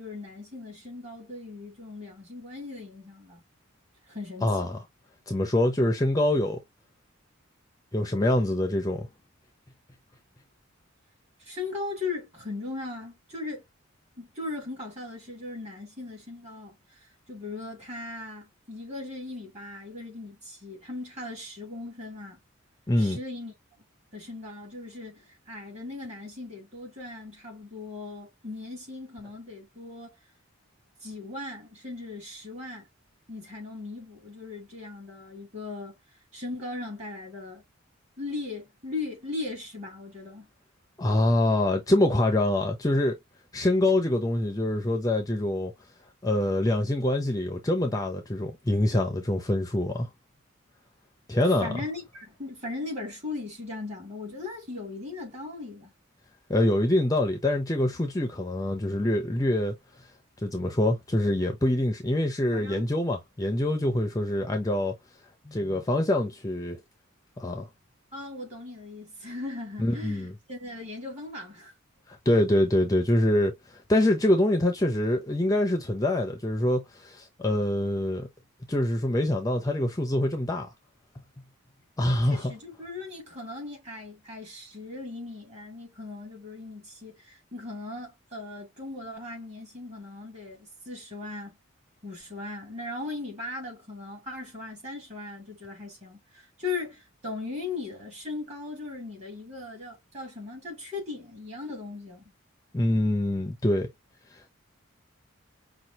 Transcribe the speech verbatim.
就是男性的身高对于这种两性关系的影响的，很神奇。啊，怎么说？就是身高有有什么样子的这种身高就是很重要啊，就是就是很搞笑的是，就是男性的身高，就比如说他一个是一米八，一个是一米七，他们差了十公分啊，十嗯，个厘米的身高，就是矮的那个男性得多赚差不多年薪可能得多几万甚至十万，你才能弥补就是这样的一个身高上带来的劣劣劣势吧，我觉得。啊，这么夸张啊？就是身高这个东西，就是说在这种呃两性关系里有这么大的这种影响的这种分数啊！天呐，反正那反正那本书里是这样讲的，我觉得有一定的道理的。呃，有一定道理，但是这个数据可能就是略略，就怎么说，就是也不一定是因为是研究嘛，研究就会说是按照这个方向去啊，啊，我懂你的意思。嗯，现在的研究方法嘛。对对对对，就是，但是这个东西它确实应该是存在的，就是说，呃，就是说没想到它这个数字会这么大确实，啊，就比如说你可能你矮矮十厘米，你可能就比如一米七，你可能呃中国的话年薪可能得四十万、五十万，那然后一米八的可能二十万、三十万就觉得还行，就是等于你的身高就是你的一个叫叫什么叫缺点一样的东西了。嗯，对。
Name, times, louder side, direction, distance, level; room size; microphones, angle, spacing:
voice 1, 0.0-3.4 4.1-4.7 11.4-13.6 14.1-22.4 23.0-23.5 24.1-30.1 31.0-32.9 33.3-35.9 36.3-37.6 38.2-40.5 51.6-55.9 62.5-62.8 68.1-71.7 82.3-91.6 92.0-102.2, left 3 dB, 30° right, 2.9 m, -38 dB
voice 2, 4.4-4.8 5.3-6.6 7.9-9.1 22.9-23.2 41.0-43.2 43.5-45.7 46.2-50.1 51.3-51.7 56.5-59.8 60.4-64.9 65.5-66.8 67.4-67.7 69.8-70.3 72.1-73.5 73.9-78.3 78.7-80.7 82.0-82.5 102.7-103.9 104.3-104.5, left 1 dB, 15° left, 0.6 m, -25 dB
5.5 x 2.3 x 2.9 m
head